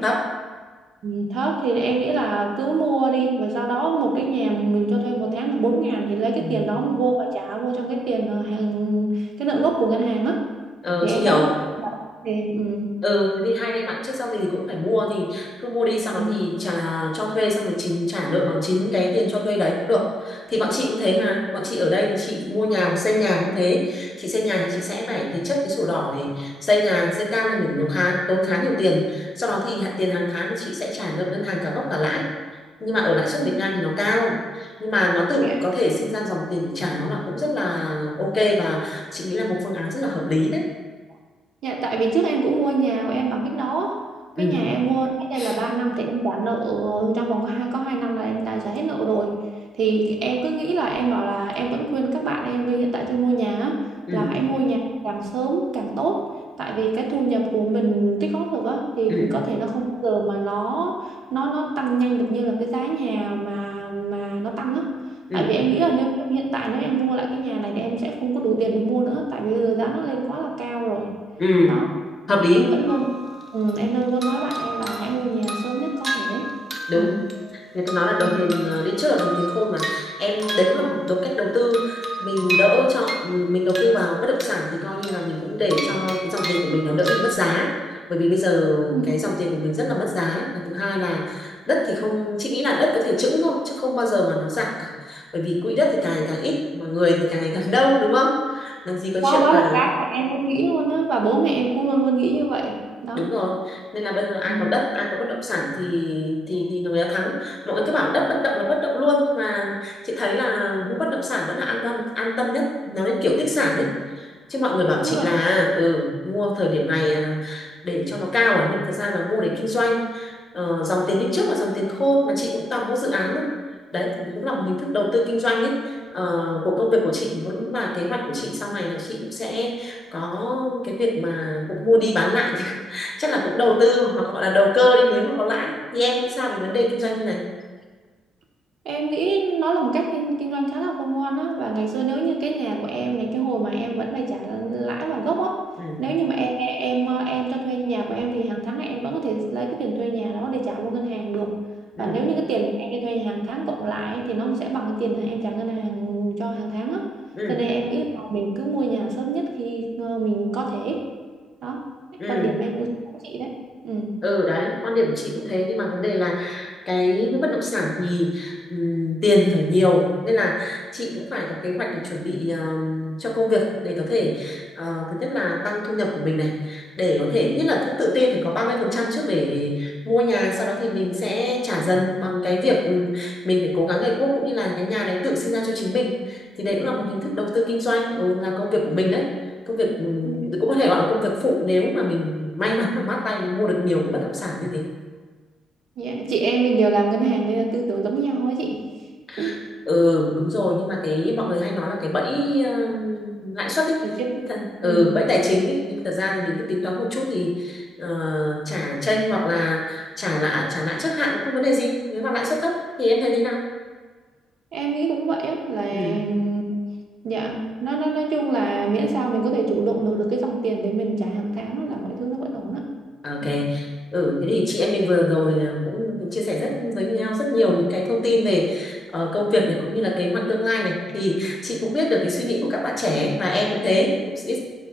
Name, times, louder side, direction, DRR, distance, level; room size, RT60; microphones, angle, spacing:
voice 1, 1.0-10.4 11.0-11.5 11.8-11.9 12.2-12.9 16.2-16.3 21.0-21.2 33.4-33.5 35.3-35.6 41.6-44.0 44.4-49.3 49.8-53.8 54.1-56.2 56.6-61.0 61.3-64.9 65.3-71.1 71.7-71.9 72.5-73.1 73.5-76.5 76.9-77.2 78.2-78.4 88.9-89.0 99.2-103.3 104.5-104.7 115.0-115.2 124.5-124.6 138.9-145.6 146.0-151.5 152.0-157.1 157.5-161.0 161.6-161.8 162.3-162.9 163.2-163.5 163.8-164.1 187.2-187.3 190.2-190.4 196.0-198.8 199.4-199.6 204.8-205.1 214.7-216.6 217.2-222.8 223.4-223.6, right 3 dB, 70° right, 2 dB, 0.5 m, -24 dB
voice 2, 10.8-11.5 13.0-32.3 32.8-40.7 44.4-44.6 45.4-45.5 54.1-54.3 59.1-59.3 65.3-65.5 71.4-71.8 72.3-72.7 76.9-77.1 77.5-99.9 103.1-123.5 123.9-137.5 145.8-146.1 152.0-152.2 157.3-157.6 162.2-162.6 164.2-189.3 189.7-194.9 199.3-199.6 199.9-204.0 204.5-213.6 215.9-216.3 223.2-234.6, left 1 dB, 35° left, -1 dB, 0.6 m, -23 dB
sound 1, 72.9-73.8 74.2-77.5 77.9-81.3 81.7-83.4 83.7-84.7 85.0-87.3, right 1 dB, 20° right, 0.5 m, -30 dB
4.7 x 2.1 x 3.3 m, 1.4 s
cardioid pair, 90°, 0 cm